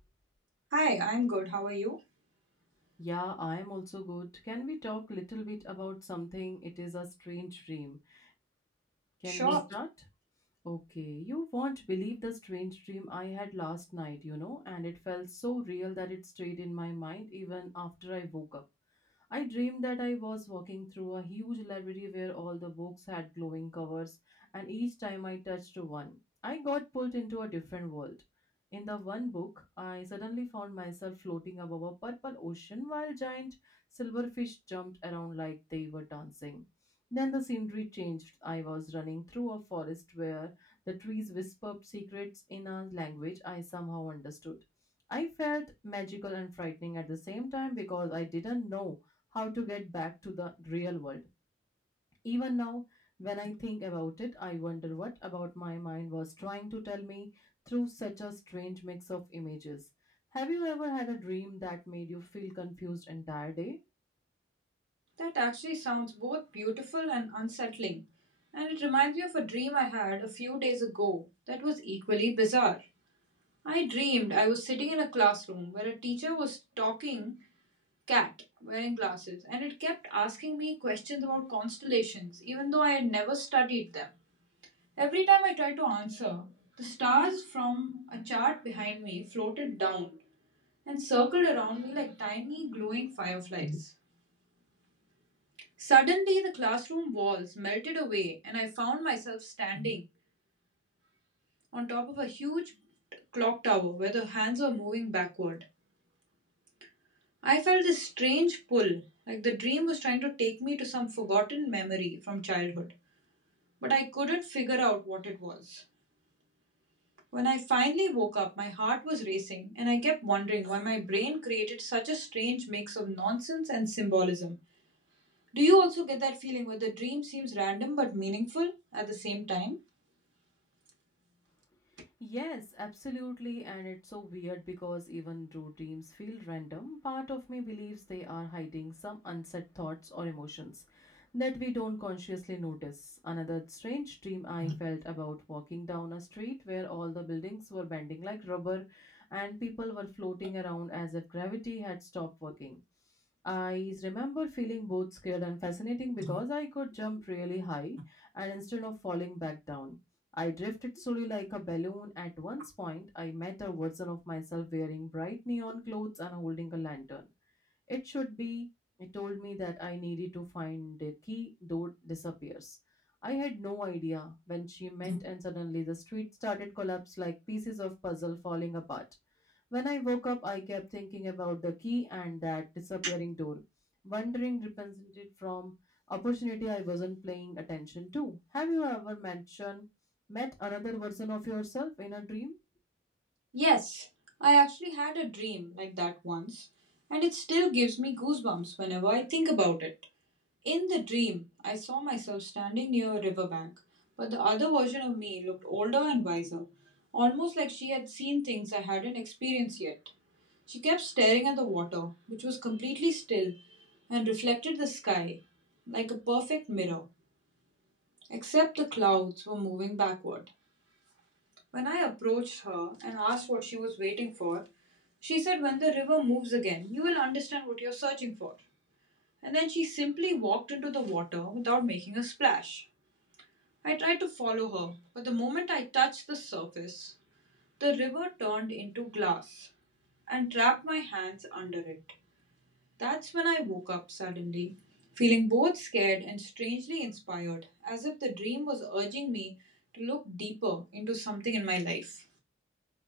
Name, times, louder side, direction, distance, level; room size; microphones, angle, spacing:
voice 1, 0.7-2.0 9.2-9.6 65.2-68.0 68.5-72.8 73.6-77.4 78.1-78.3 78.6-84.1 85.0-86.5 86.8-90.1 90.9-93.9 95.8-100.0 101.7-102.6 103.3-105.6 107.4-112.9 113.8-115.8 117.3-124.5 125.5-129.8 144.6-144.7 156.3-156.4 193.5-194.1 194.4-196.7 197.1-199.9 200.6-203.7 204.2-206.6 207.1-209.9 210.7-213.5 214.1-215.4 215.9-217.0 218.3-220.4 221.7-224.6 225.2-228.5 229.4-232.8 233.8-237.1 237.8-239.7 240.3-242.0 243.0-244.7 245.2-249.5 249.9-252.1, right 1 dB, 90° right, 1.1 m, -30 dB
voice 2, 3.0-8.3 9.2-9.9 10.6-18.6 19.3-26.2 26.4-28.1 28.7-29.5 29.8-33.5 34.0-36.6 37.1-44.6 45.1-49.0 49.3-51.2 52.2-52.8 53.2-57.3 57.7-59.8 60.3-63.8 132.2-152.8 153.4-160.0 160.4-167.2 167.9-168.7 169.1-172.8 173.2-179.0 179.7-183.6 184.0-185.7 186.1-189.8 190.3-192.5, left 1 dB, 20° left, 0.7 m, -38 dB
3.9 x 2.2 x 2.2 m
head